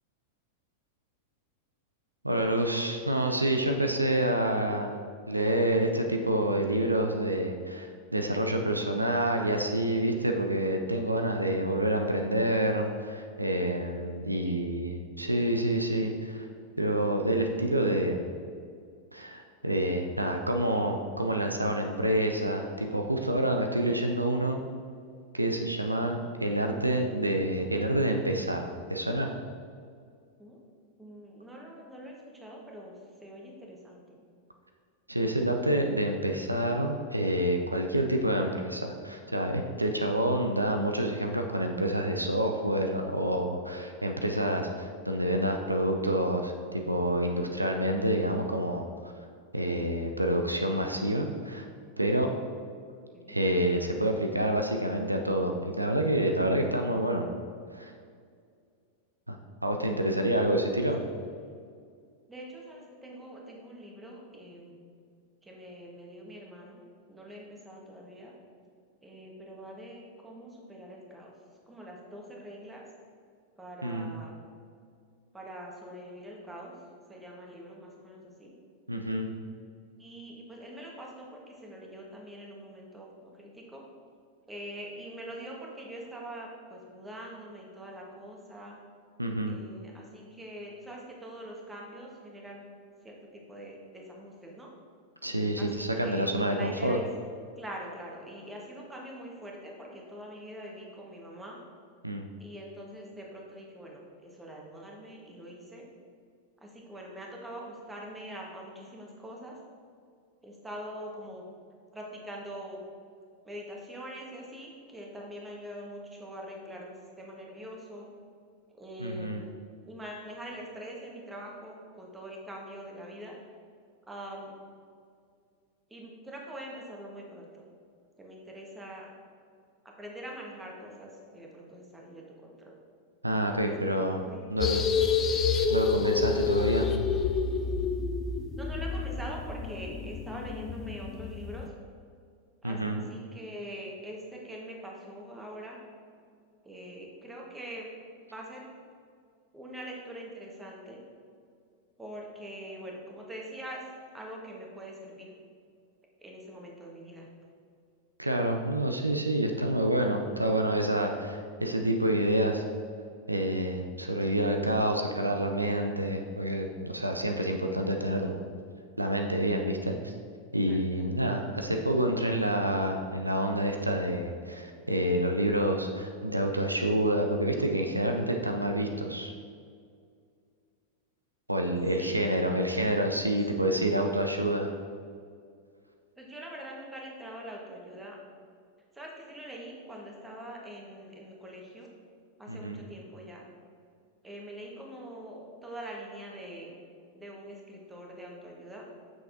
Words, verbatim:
Hola Luz, no, sí, yo empecé a leer este tipo de libros de desarrollo personal y así, ¿viste? Porque tengo ganas de volver a emprender. em, y sí, sí, sí, pero del estilo de, de nada, cómo, cómo lanzar una empresa. Tipo, justo ahora me estoy leyendo uno que se llama El arte de, El arte de empezar. ¿Te suena? Mm, mm, No lo, no lo he escuchado, pero se oye interesante. Sí, es el arte de empezar eh, cualquier tipo de empresa. O sea, este chabón da muchos ejemplos con empresas de software o empresas donde vendas productos tipo industrialmente, digamos, como eh, producción masiva, pero eh, se puede aplicar básicamente a todo. Y la verdad que, la verdad que está muy bueno. Ah, ¿a vos te interesaría algo de ese estilo? Sí. De hecho, sabes que tengo, tengo un libro em, que me, me dio mi hermano. No lo he empezado todavía, eh, pero va de cómo superar el caos. Es como las doce reglas Mm, para, para sobrevivir al caos. Se llama el libro, más o menos así. ujú, Y, y pues él me lo pasó porque se lo leyó también en un momento como crítico. Eh, y me lo dio porque yo estaba pues mudándome y toda la cosa. ujú. Eh, así que tú sabes que todos los cambios generan cierto tipo de desajustes, ¿no? Sí, sí, te Así sacan de la que zona de la idea confort. es, claro, claro, y, y ha sido un cambio muy fuerte porque toda mi vida viví con mi mamá Mm, y entonces de pronto dije, bueno, es hora de mudarme y lo hice. Así que bueno, me ha tocado ajustarme a, a muchísimas cosas. He estado como practicando meditaciones y así, que también me ha ayudado mucho a regular mi sistema nervioso ujú. em, y manejar el estrés en mi trabajo con todo el cambio de la vida. Am, y creo que voy a empezarlo muy pronto, que me interesa aprender a manejar cosas que de pronto se salen de tu control. Ah, ok, Así que pero voy. no lo, no lo comenzaste todavía. No, no lo he comenzado porque estaba leyéndome otros libros, Ujú, así que este que él me pasó ahora, eh, creo que va a ser una lectura interesante porque, bueno, como te decía, es algo que me puede servir en ese momento de mi vida. claro, no, sí, sí, está muy bueno. Está bueno esa, ese tipo de ideas. Eh, sobrevivir al caos, aclarar la mente, porque, o sea, siempre es importante tener la mente bien, ¿viste? Claro, Y claro. nada, hace poco entré en la, en la onda esta de eh, los libros de autoayuda, porque viste que generalmente están mal vistos. O el, el Sí, género, el género en sí, tipo sí. decir autoayuda. Pues yo la verdad nunca le he entrado a la autoayuda. Sabes que sí lo leí cuando estaba en, en el colegio, hace mucho Ujú, tiempo ya. Eh, me leí como toda la línea de, de un escritor de autoayuda.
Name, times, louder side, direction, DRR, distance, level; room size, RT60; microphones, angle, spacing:
voice 1, 2.2-5.0 5.3-16.5 16.8-18.3 19.1-24.6 25.3-29.3 35.1-49.1 49.5-51.6 52.0-52.3 53.3-57.3 57.7-57.9 59.3-59.4 59.6-61.0 73.8-74.2 78.9-79.3 89.2-89.6 95.2-97.0 102.0-102.3 119.0-119.5 133.2-134.9 135.7-136.9 142.6-143.1 158.2-162.6 163.3-168.4 169.0-170.1 170.5-179.3 181.5-184.7 192.5-192.8, right 1 dB, 85° right, 4 dB, 0.4 m, -28 dB
voice 2, 31.0-34.2 53.1-53.4 60.3-61.1 62.3-64.8 65.4-66.8 67.1-68.3 69.0-71.3 71.6-72.8 73.6-74.3 75.3-76.7 77.1-78.5 80.0-83.8 84.5-88.8 89.5-92.7 93.0-94.7 95.6-97.1 97.6-101.6 102.4-105.9 106.6-109.6 110.4-111.4 111.9-112.8 113.4-118.1 118.7-119.5 119.9-123.4 124.1-124.5 125.9-127.6 128.2-129.1 130.0-132.7 133.5-134.9 138.5-141.7 142.6-142.8 143.1-145.8 146.6-147.9 148.3-148.7 149.5-151.0 152.0-153.8 154.1-155.3 156.2-157.3 170.6-171.2 182.0-182.2 183.6-184.1 186.2-188.2 188.9-191.9 192.4-193.5 194.2-196.8 197.1-198.9, right 1 dB, 10° right, -1 dB, 1.2 m, -44 dB
sound 1, 134.6-141.7, left 5 dB, 25° left, 0.4 m, -29 dB
7.5 x 6.1 x 2.6 m, 2.2 s
figure-of-eight pair, 90°, 0 cm